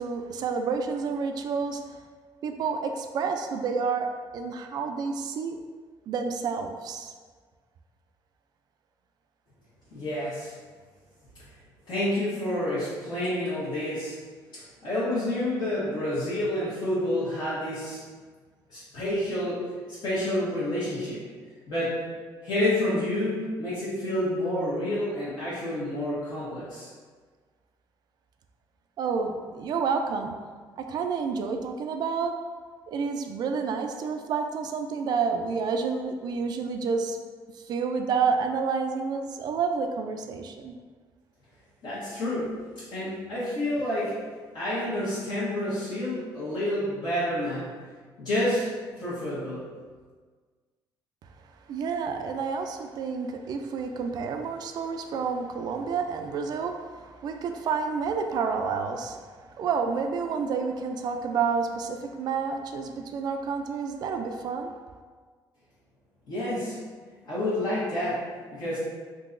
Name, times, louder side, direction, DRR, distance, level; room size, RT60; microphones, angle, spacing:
voice 1, 0.0-1.8 2.4-4.1 4.3-5.6 6.1-7.1 29.0-30.3 30.8-32.3 32.9-37.2 37.5-40.7 51.7-59.2 59.6-64.7, right 5 dB, 60° right, 5 dB, 0.3 m, -29 dB
voice 2, 9.9-10.5 11.9-14.2 14.5-18.0 18.7-19.6 20.0-21.2 21.7-22.0 22.4-26.9 41.8-44.2 44.5-47.8 48.2-48.7 49.0-49.7 66.3-66.8 67.2-68.2 68.5-68.8, left 1 dB, 65° left, -12 dB, 1.2 m, -29 dB
3.7 x 2.8 x 2.5 m, 1.5 s
cardioid pair, 110°, 8 cm